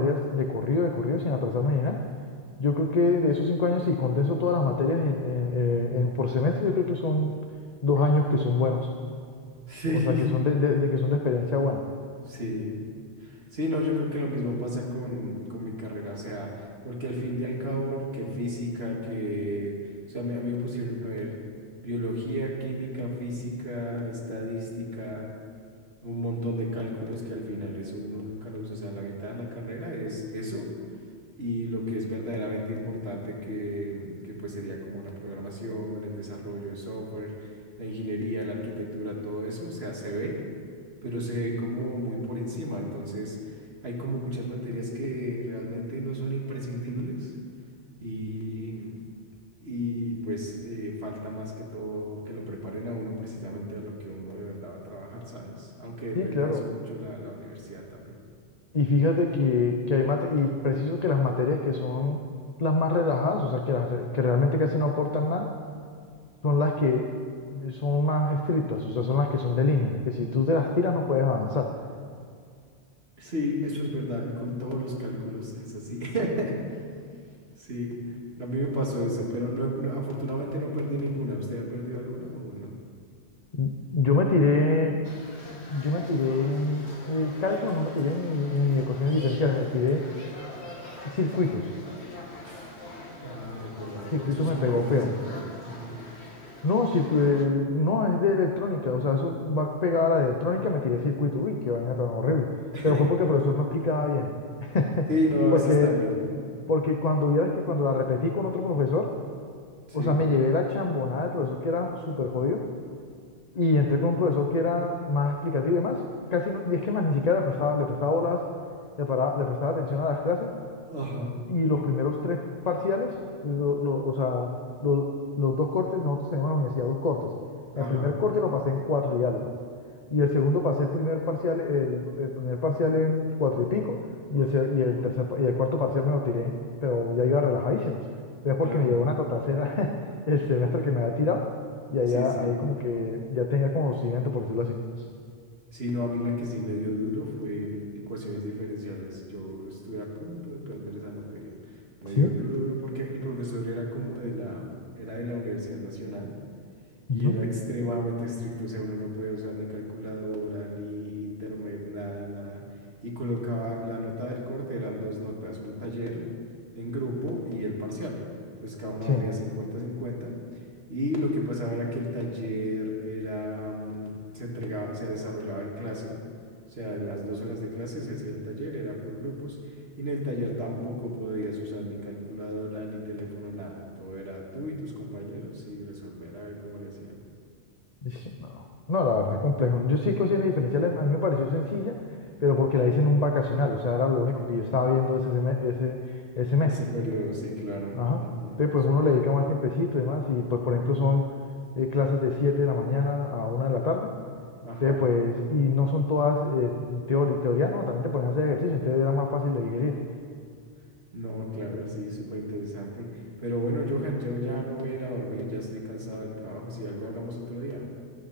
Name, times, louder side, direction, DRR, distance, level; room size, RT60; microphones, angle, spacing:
voice 1, 0.0-2.0 2.6-7.4 7.8-8.9 10.1-11.8 56.2-56.7 58.7-62.2 62.6-65.5 66.4-67.1 67.5-71.7 83.5-85.0 85.7-90.1 91.0-91.7 94.1-95.1 96.6-102.5 102.8-104.3 104.6-105.1 105.5-106.0 106.7-109.1 109.9-112.6 113.5-116.0 116.3-118.5 119.0-120.5 121.5-124.5 124.8-125.1 125.4-127.3 127.8-129.5 130.1-134.0 134.3-136.5 136.8-138.0 138.4-139.9 140.3-141.5 141.9-144.8 152.0-152.3 157.1-157.4 169.0-169.2 188.0-192.0 192.4-196.8 197.9-198.2 198.6-201.3 201.7-204.1 204.8-210.0 211.7-211.8, left 3 dB, 40° left, 3 dB, 0.9 m, -25 dB
voice 2, 9.7-10.3 12.1-12.9 13.2-19.8 20.1-21.3 21.8-25.3 26.0-30.7 31.4-37.5 37.8-40.4 41.0-43.4 43.8-47.3 48.0-49.0 49.6-58.2 73.2-76.8 77.6-78.0 78.4-82.7 92.4-92.7 93.2-96.0 102.7-103.0 105.1-106.6 109.9-110.2 120.9-121.4 127.7-128.2 138.6-139.0 142.1-142.5 145.7-151.6 152.0-156.3 157.1-162.6 163.0-166.3 166.7-168.2 168.6-170.4 170.9-176.2 176.8-179.6 180.0-187.2 196.6-198.7 204.6-205.0 211.1-213.1 213.4-217.9, equal, 60° right, -2 dB, 2.5 m, -33 dB
sound 1, 85.0-97.5, left 2 dB, 65° left, 2.0 m, -43 dB
16.5 x 14.5 x 4.3 m, 2.2 s
omnidirectional pair, 1.2 m